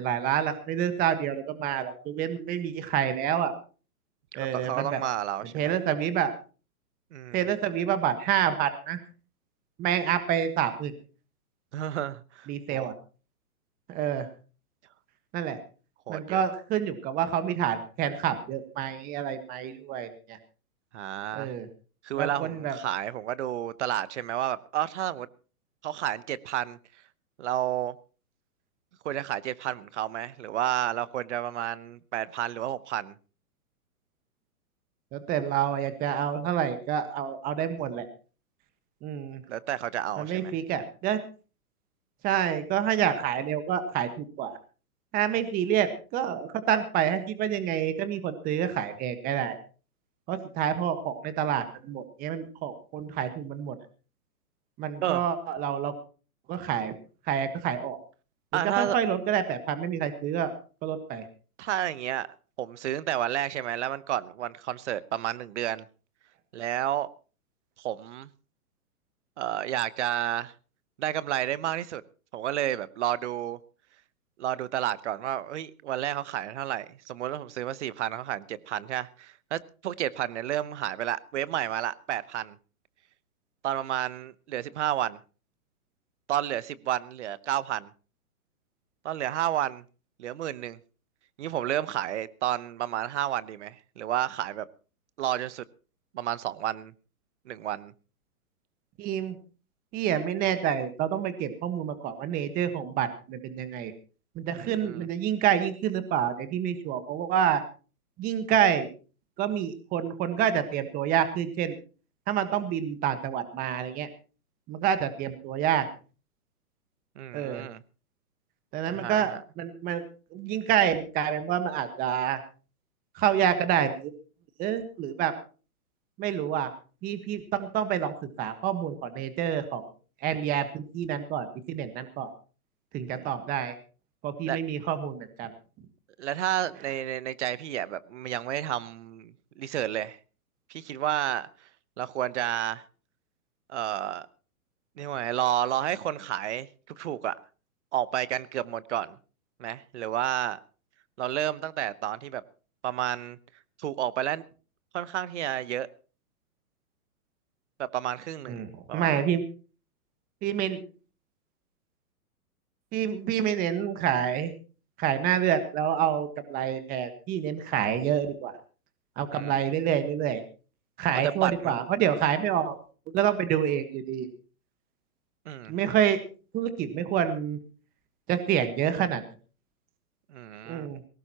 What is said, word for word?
หลายร้านหลักไม่ได้เจ้าเดียวแล้วก็มาหรอกคือเว้นไม่มีใครแล้วอ่ะเออเขาต้องมาเราเทเลอร์สมิธแบบเทเลอร์สมิธบัตรห้าพันนะแม่งอัพไปสามหมื่นดีเซลอ่ะเออนั่นแหละมันก็ขึ้นอยู่กับว่าเขามีฐานแฟนคลับเยอะไหมอะไรไหมด้วยอย่างเงี้ยอ่าเออคือเวลาผมขายผมก็ดูตลาดใช่ไหมว่าแบบเออถ้าสมมติเขาขายเจ็ดพันเราควรจะขายเจ็ดพันเหมือนเขาไหมหรือว่าเราควรจะประมาณแปดพันหรือว่าหกพันแล้วแต่เราอยากจะเอาเท่าไหร่ก็เอาเอาได้หมดแหละอืมแล้วแต่เขาจะเอามันไม่ฟิกอ่ะก็ใช่ก็ถ้าอยากขายเร็วก็ขายถูกกว่าถ้าไม่ซีเรียสก็เขาตั้งไปถ้าคิดว่ายังไงก็มีคนซื้อก็ขายแพงก็ได้เพราะสุดท้ายพอของในตลาดมันหมดเงี้ยมันของคนขายถูกมันหมดมันก็เราเราก็ขายขายก็ขายออกมันก็ค่อยๆลดก็ได้แต่พันไม่มีใครซื้อก็ลดไปถ้าอย่างเงี้ยผมซื้อตั้งแต่วันแรกใช่ไหมแล้วมันก่อนวันคอนเสิร์ตประมาณหนึ่งเดือนแล้วผมเอ่ออยากจะได้กำไรได้มากที่สุดผมก็เลยแบบรอดูรอดูตลาดก่อนว่าเฮ้ยวันแรกเขาขายเท่าไหร่สมมติว่าผมซื้อมาสี่พันเขาขายเจ็ดพันใช่ไหมแล้วพวกเจ็ดพันเนี่ยเริ่มหายไปละเวฟใหม่มาละแปดพันตอนประมาณเหลือสิบห้าวันตอนเหลือสิบวันเหลือเก้าพันตอนเหลือห้าวันเหลือหมื่นหนึ่งนี้ผมเริ่มขายตอนประมาณห้าวันดีไหมหรือว่าขายแบบรอจนสุดประมาณสองวันหนึ่งวันทีมพี่อ่ะไม่แน่ใจเราต้องไปเก็บข้อมูลมาก่อนว่าเนเจอร์ของบัตรมันเป็นยังไงมันจะขึ้นมันจะยิ่งใกล้ยิ่งขึ้นหรือเปล่าแต่พี่ไม่ชัวร์เพราะว่ายิ่งใกล้ก็มีคนคนก็จะเตรียมตัวยากขึ้นเช่นถ้ามันต้องบินต่างจังหวัดมาอะไรเงี้ยมันก็จะเตรียมตัวยากเออดังนั้นมันก็มันมันยิ่งใกล้กลายเป็นว่ามันอาจจะเข้ายากก็ได้หรือเออหรือแบบไม่รู้อ่ะพี่พี่ต้องต้องไปลองศึกษาข้อมูลของเนเจอร์ของแอเรียพื้นที่นั้นก่อนบิสเนสนั้นก่อนถึงจะตอบได้เพราะพี่ไม่มีข้อมูลเหมือนกันแล้วถ้าในในในใจพี่อ่ะแบบยังไม่ทำรีเสิร์ชเลยพี่คิดว่าเราควรจะเอ่อนี่ไงรอรอให้คนขายถูกๆอ่ะออกไปกันเกือบหมดก่อนไหมหรือว่าเราเริ่มตั้งแต่ตอนที่แบบประมาณถูกออกไปแล้วค่อนข้างที่จะเยอะแบบประมาณครึ่งหนึ่งไม่พี่พี่ไม่พี่พี่ไม่เน้นขายขายหน้าเลือดแล้วเอากำไรแพงพี่เน้นขายเยอะดีกว่าเอากำไรเรื่อยๆเรื่อยๆขายทั่วดีกว่าเพราะเดี๋ยวขายไม่ออกก็ต้องไปดูเองอยู่ดีไม่ค่อยธุรกิจไม่ควรจะเสี่ยงเยอะขนาดอืม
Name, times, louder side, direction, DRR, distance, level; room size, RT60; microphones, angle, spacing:
voice 1, 0.0-3.6 4.3-5.0 5.5-6.3 7.3-9.0 9.8-10.9 12.5-12.9 13.9-14.3 15.3-15.6 16.1-20.4 21.3-21.7 22.1-22.8 35.1-38.0 39.0-39.4 40.2-41.2 42.2-44.6 45.1-49.6 50.3-53.7 54.8-55.9 56.5-56.9 57.3-58.0 58.5-60.5 60.8-61.2 99.0-99.4 99.9-103.9 104.3-107.6 108.2-108.9 109.4-111.8 112.3-114.1 114.7-115.9 117.3-117.7 118.7-120.0 120.3-122.4 123.1-124.1 124.6-125.3 126.2-126.7 127.0-129.8 130.2-132.3 132.9-133.7 134.2-135.5 158.5-159.4 160.4-160.8 162.9-164.5 165.0-168.5 169.2-170.4 171.0-172.8 173.1-174.3 175.7-176.2 176.5-177.6 178.3-179.2 180.6-181.0, right 9 dB, 20° right, 11 dB, 1.4 m, -28 dB
voice 2, 4.3-5.7 7.1-7.5 11.7-12.9 16.1-16.4 20.9-21.5 22.0-25.3 25.8-26.8 27.4-28.0 29.0-33.1 39.5-40.5 55.0-55.2 58.5-59.0 61.6-62.3 62.6-65.9 66.5-67.1 67.8-68.3 69.4-70.5 71.0-72.0 72.3-73.6 74.4-82.5 83.6-85.2 86.3-87.9 89.0-89.8 90.2-90.8 91.4-94.7 95.2-95.6 96.1-96.9 97.5-97.9 104.6-105.1 117.2-117.8 118.9-119.4 133.2-133.3 134.5-134.6 136.2-140.2 140.7-141.5 142.0-142.8 143.7-144.3 145.0-146.7 147.0-147.4 147.9-149.2 149.6-150.6 151.2-152.4 152.8-153.4 153.8-154.4 154.9-155.9 157.8-158.6 158.9-159.2 169.3-169.5 171.2-171.9 175.4-175.7 180.3-180.9, right 12 dB, 50° right, 18 dB, 1.0 m, -31 dB
20.0 x 17.5 x 2.9 m, 0.36 s
hypercardioid pair, 145°, 45 cm